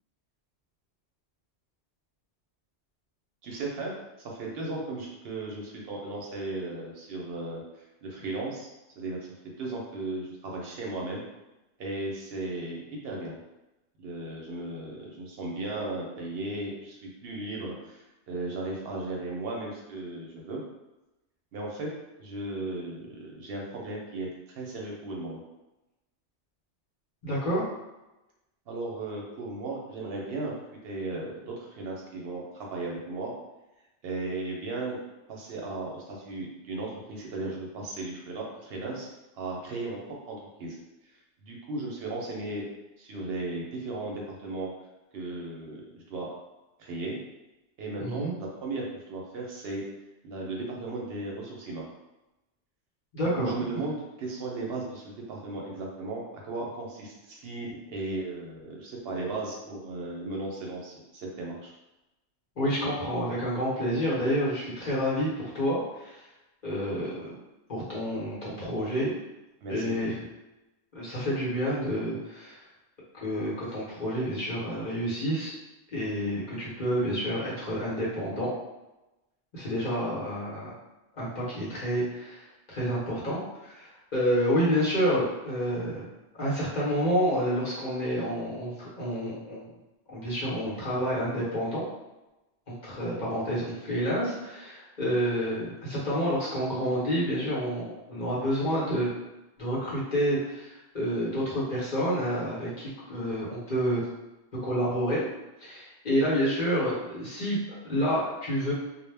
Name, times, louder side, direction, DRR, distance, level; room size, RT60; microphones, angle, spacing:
voice 1, 3.4-3.9 4.2-8.7 9.0-9.3 9.6-11.2 11.8-13.4 14.0-20.6 21.5-21.9 22.2-25.4 28.7-30.6 30.8-33.3 34.0-35.0 35.3-39.1 39.4-40.0 40.3-40.8 41.1-42.6 43.0-44.7 45.1-46.3 46.8-47.2 47.8-49.8 50.2-51.8 53.4-61.7 69.6-69.9, right 2 dB, 70° right, -2 dB, 0.7 m, -36 dB
voice 2, 27.2-27.6 48.0-48.3 53.1-53.5 62.6-66.2 66.6-67.3 67.7-69.1 69.7-70.1 70.9-72.6 73.1-75.5 75.9-78.5 79.5-80.7 81.2-86.1 86.4-89.7 90.1-91.9 92.8-99.1 99.6-104.1 104.6-105.2 105.6-108.7, equal, 45° left, -7 dB, 0.9 m, -29 dB
2.1 x 2.0 x 3.2 m, 0.99 s
omnidirectional pair, 1.1 m